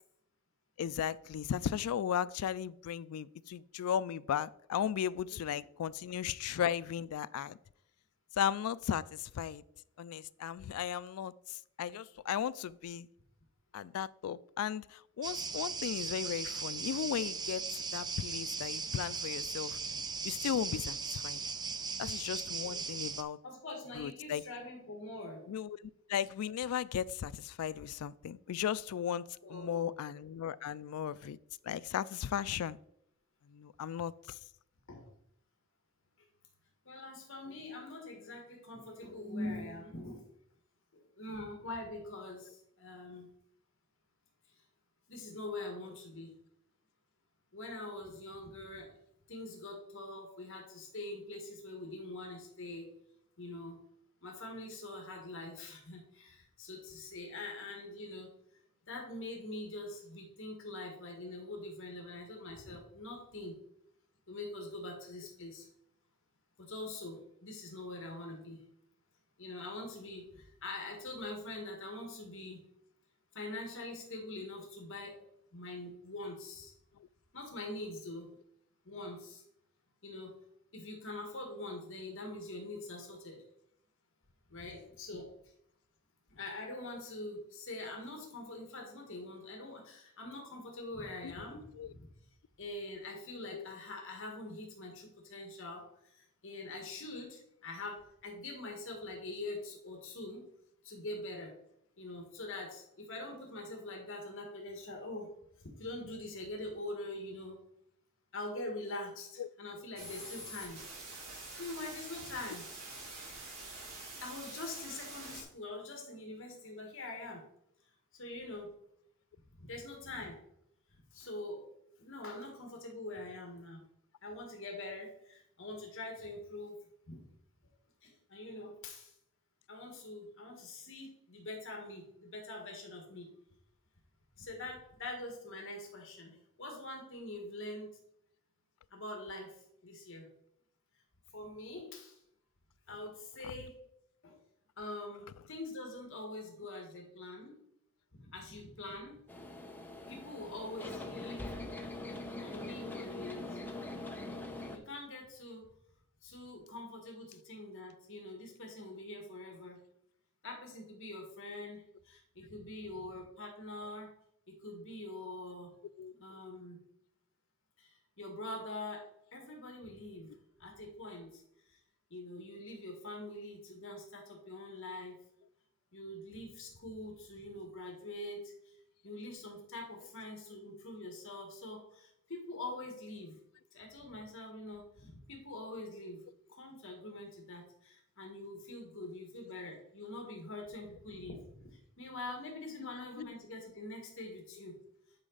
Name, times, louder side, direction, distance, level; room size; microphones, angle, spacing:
voice 1, 0.8-7.6 8.4-9.6 10.0-13.1 13.7-19.8 20.2-21.4 22.0-23.4 24.0-24.4 25.5-29.2 29.5-31.4 31.6-32.8 33.5-34.1 91.2-91.3 91.8-91.9 93.5-93.7 109.4-109.5 143.4-143.5 166.0-166.1 192.8-192.9 193.2-193.3, left 9 dB, 90° left, 0.3 m, -36 dB
sound 1, 15.2-23.2, right 5 dB, 20° right, 0.4 m, -38 dB
voice 2, 23.4-25.4 29.4-29.9 34.9-35.1 36.2-36.3 36.8-40.3 40.9-43.3 45.1-46.3 47.5-48.9 49.3-52.9 53.4-53.8 54.2-58.3 58.9-63.6 64.3-65.7 66.6-68.6 69.4-72.6 73.3-75.2 75.5-76.7 77.3-78.3 78.8-79.4 80.0-80.3 80.7-83.4 84.5-85.3 86.3-92.1 92.6-100.5 100.8-101.6 102.0-107.6 108.3-110.8 111.6-112.7 114.2-117.5 118.1-118.7 119.6-120.4 121.1-121.7 122.0-123.8 124.2-126.8 127.1-127.3 128.0-129.1 129.7-133.3 134.4-138.0 138.9-140.3 141.3-142.2 142.9-143.8 144.2-144.4 144.8-147.6 148.1-149.2 150.1-151.6 152.4-153.6 154.7-155.7 156.2-159.8 160.4-164.1 164.5-165.7 166.1-166.8 167.8-170.3 170.6-171.4 171.7-171.8 172.1-175.2 175.9-178.7 179.0-183.4 183.7-186.2 186.5-194.8, left 2 dB, 65° left, 1.6 m, -44 dB
sound 2, 110.0-115.4, right 2 dB, 70° right, 3.0 m, -46 dB
sound 3, 149.3-154.8, left 2 dB, 10° left, 0.8 m, -43 dB
9.7 x 5.0 x 3.9 m
head